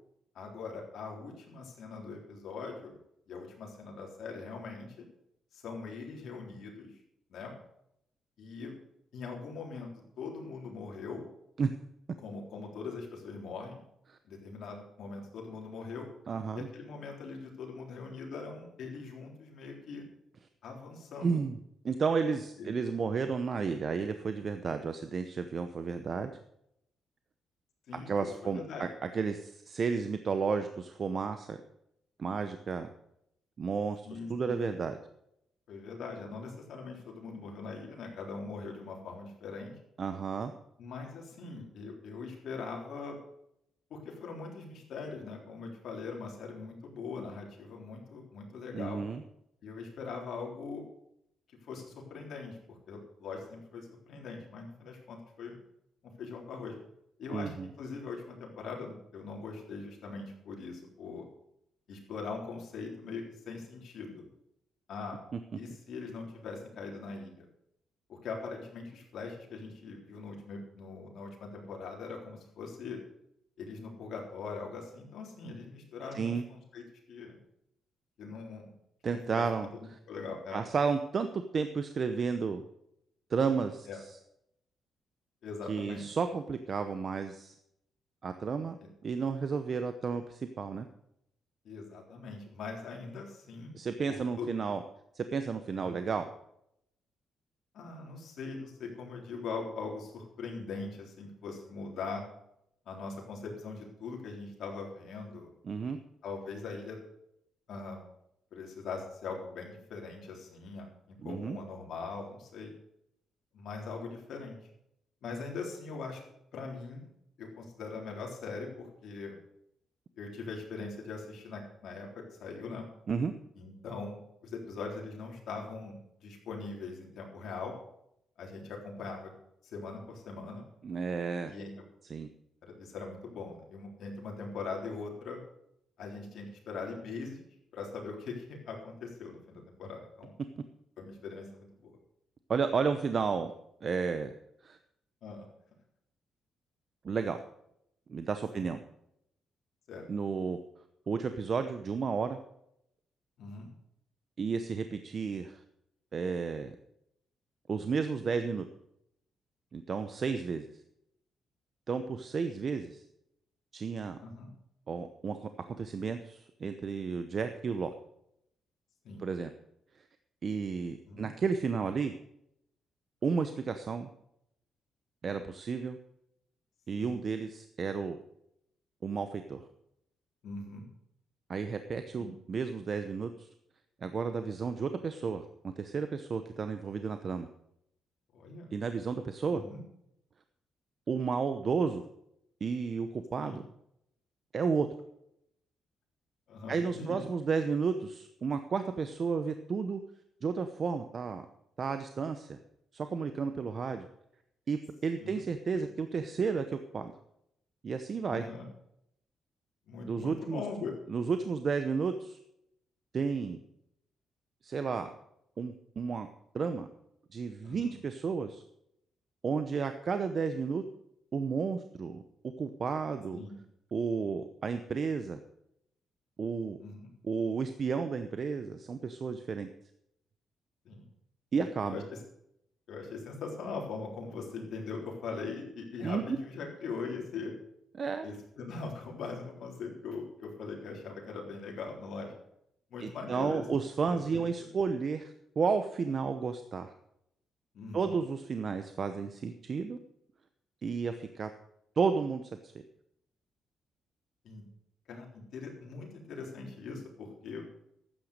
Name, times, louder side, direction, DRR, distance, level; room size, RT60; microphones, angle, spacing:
voice 1, 0.3-2.9 3.3-5.0 5.5-6.9 7.3-7.5 8.4-8.7 9.1-9.9 10.2-11.2 12.2-13.8 14.3-16.1 16.5-20.0 20.6-21.4 22.6-22.7 27.9-28.9 34.0-34.6 35.7-39.7 40.8-43.2 43.9-49.0 49.6-50.8 51.6-55.6 56.2-56.8 57.2-61.2 61.9-64.2 64.9-65.2 65.5-67.5 68.1-73.0 73.6-77.4 78.2-78.7 79.0-80.6 83.9-84.0 85.4-86.1 91.6-93.7 94.1-94.5 95.8-95.9 97.7-102.2 102.9-105.5 106.2-107.0 107.7-108.0 108.5-112.7 113.5-114.6 115.2-116.2 116.5-117.1 117.4-119.4 120.2-122.9 123.6-124.2 124.4-127.7 128.4-129.3 129.6-130.6 131.5-131.7 132.6-135.4 136.0-137.4 137.7-140.3 141.0-141.9 145.2-145.5 148.5-148.7 149.9-150.1 153.4-153.7 164.2-164.5 169.0-169.2 171.1-171.3 177.0-177.2 180.4-180.8 182.2-182.3 188.3-188.7 189.5-189.8 193.4-193.6 196.5-197.2 205.2-205.4 205.8-205.9 208.3-208.7 209.9-210.9 217.6-218.0 223.3-223.5 226.8-227.1 230.8-231.1 231.8-232.2 232.9-237.6 238.2-242.3 242.9-243.6 244.3-244.7 247.7-248.1 254.4-254.6 255.1-257.6, left 4 dB, 70° left, 0 dB, 3.7 m, -41 dB
voice 2, 16.3-16.7 21.2-21.6 21.8-26.3 27.9-31.6 32.2-32.9 33.6-35.0 40.0-40.5 48.7-49.2 57.3-57.7 65.3-65.4 76.1-76.4 79.0-79.7 80.5-81.3 81.5-82.6 83.3-84.0 85.7-87.5 88.2-88.8 89.0-90.9 93.7-94.8 95.1-96.3 105.6-106.0 111.2-111.6 123.1-123.3 130.8-131.5 132.1-132.3 142.5-143.5 143.8-144.3 144.6-144.8 147.0-147.4 148.1-148.8 150.1-150.6 151.1-152.4 154.4-155.6 156.1-156.7 157.7-158.7 159.7-160.7 161.9-163.0 163.7-164.2 164.9-167.9 169.2-169.5 170.4-172.1 173.2-174.1 175.2-176.0 176.9-178.2 179.0-179.6 181.5-183.5 184.0-187.5 188.7-189.6 191.1-192.0 192.6-193.6 194.5-194.9 196.7-200.0 200.4-201.4 201.8-202.6 202.9-204.1 204.7-207.1 207.8-208.4 210.0-210.6 211.1-212.4 213.1-213.6 214.6-215.1 215.6-216.3 216.5-216.9 217.3-218.6 219.4-220.8 221.3-222.2 222.6-223.4 223.9-225.4 226.4-226.8 227.2-229.7 231.5-232.0 236.0-236.2 238.0-238.2 243.0-246.9 247.9-250.0 250.8-251.5 252.0-252.7, right 5 dB, 45° right, 8 dB, 0.8 m, -32 dB
12.0 x 9.2 x 6.5 m, 0.77 s
cardioid pair, 115°, 0 cm